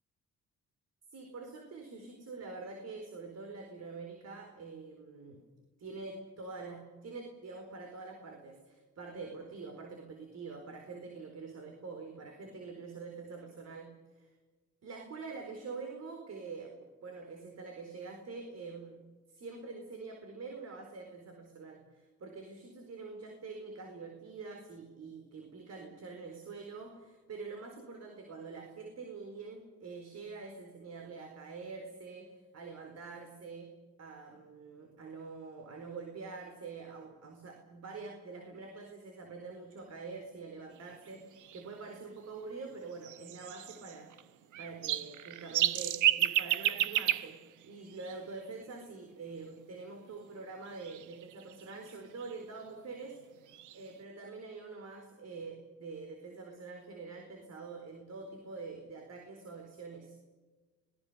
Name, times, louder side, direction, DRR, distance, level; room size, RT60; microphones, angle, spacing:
voice 1, 1.1-5.5 5.8-14.3 14.8-19.0 19.3-53.2 53.7-60.2, right 4 dB, 60° right, 3 dB, 4.4 m, -45 dB
sound 1, 41.1-41.2 41.4-41.6 43.0-44.2 44.5-48.4 50.7-52.4 53.1-53.2 53.5-53.9, right 12 dB, 80° right, 0.9 m, -32 dB
26.0 x 20.0 x 7.0 m, 1.3 s
cardioid pair, 90°, 30 cm